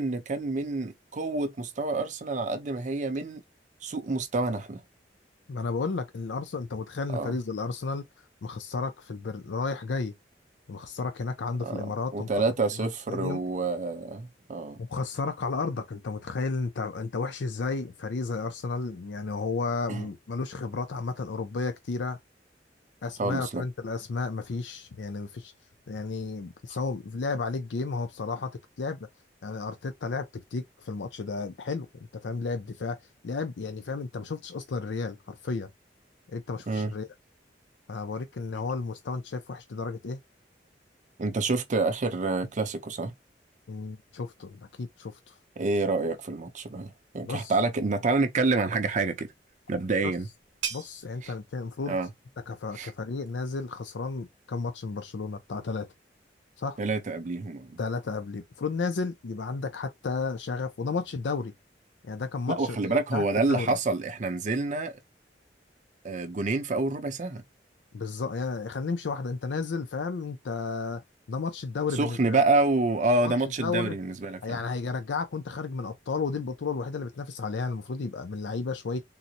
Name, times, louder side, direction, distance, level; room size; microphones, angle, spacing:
voice 1, 0.0-3.4 3.8-4.8 7.1-7.3 11.6-11.9 12.1-14.8 19.9-20.1 23.2-23.6 36.7-36.9 41.2-43.1 45.6-49.3 49.7-50.3 51.2-51.3 51.9-52.1 52.7-52.9 56.8-57.8 62.5-65.0 66.0-67.4 72.0-74.6, right 3 dB, 45° right, 0.6 m, -28 dB
voice 2, 5.5-8.1 8.4-10.1 10.7-13.4 14.8-22.2 23.0-25.5 25.9-29.1 29.4-35.7 36.3-37.1 37.9-40.2 43.7-45.3 47.3-47.5 50.0-50.1 50.7-52.0 52.5-55.9 56.6-56.8 57.8-61.5 62.0-63.7 67.9-72.4 73.2-73.3 73.6-74.0 74.4-79.0, left 4 dB, 90° left, 0.5 m, -33 dB
sound 1, 49.3-54.7, right 7 dB, 80° right, 0.8 m, -44 dB
3.9 x 2.0 x 2.7 m
head